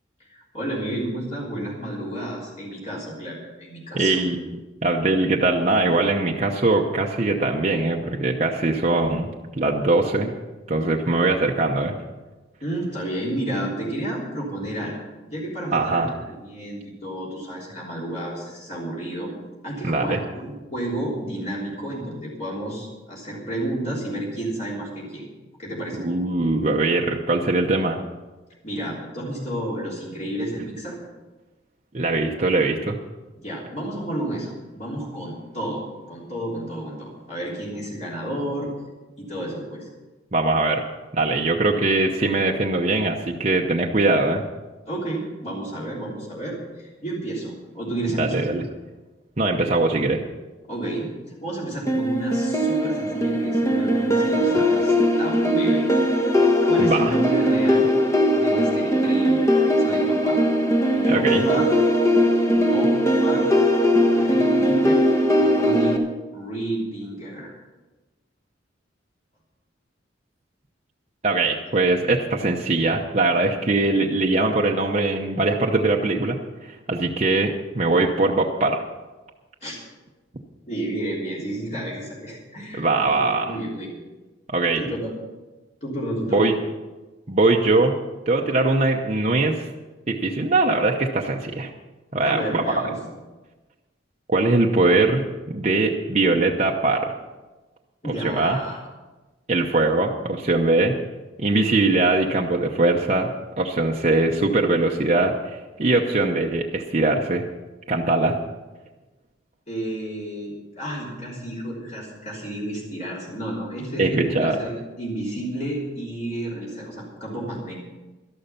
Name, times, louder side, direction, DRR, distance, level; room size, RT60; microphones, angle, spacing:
voice 1, 0.3-4.2 12.6-15.0 15.3-19.3 19.6-25.2 25.6-26.0 28.6-31.0 33.4-38.7 39.2-39.9 44.9-48.4 50.7-55.9 56.7-57.9 58.3-59.4 59.7-60.4 60.9-61.7 62.5-63.5 64.1-65.0 65.4-66.0 66.3-67.5 79.6-79.8 80.7-83.9 84.8-85.1 85.8-86.5 92.2-93.0 98.0-98.8 109.7-117.7, right 1 dB, 35° left, -6 dB, 3.5 m, -31 dB
voice 2, 3.9-4.5 4.8-9.3 9.6-10.3 10.7-11.9 15.7-16.1 19.8-20.2 26.0-28.0 31.9-33.0 40.3-40.8 41.1-44.4 48.2-48.6 49.4-50.2 56.8-57.2 61.0-61.5 71.2-78.8 82.8-83.6 84.5-84.8 86.3-86.5 87.3-87.9 88.3-89.7 90.1-91.7 92.1-92.8 94.3-97.1 98.0-98.6 99.5-101.0 101.4-107.4 107.9-108.4 114.0-114.6, right 2 dB, 35° right, 0 dB, 0.8 m, -21 dB
sound 1, 51.9-66.0, equal, 15° left, 1.4 m, -20 dB
12.5 x 12.0 x 5.7 m, 1.2 s
head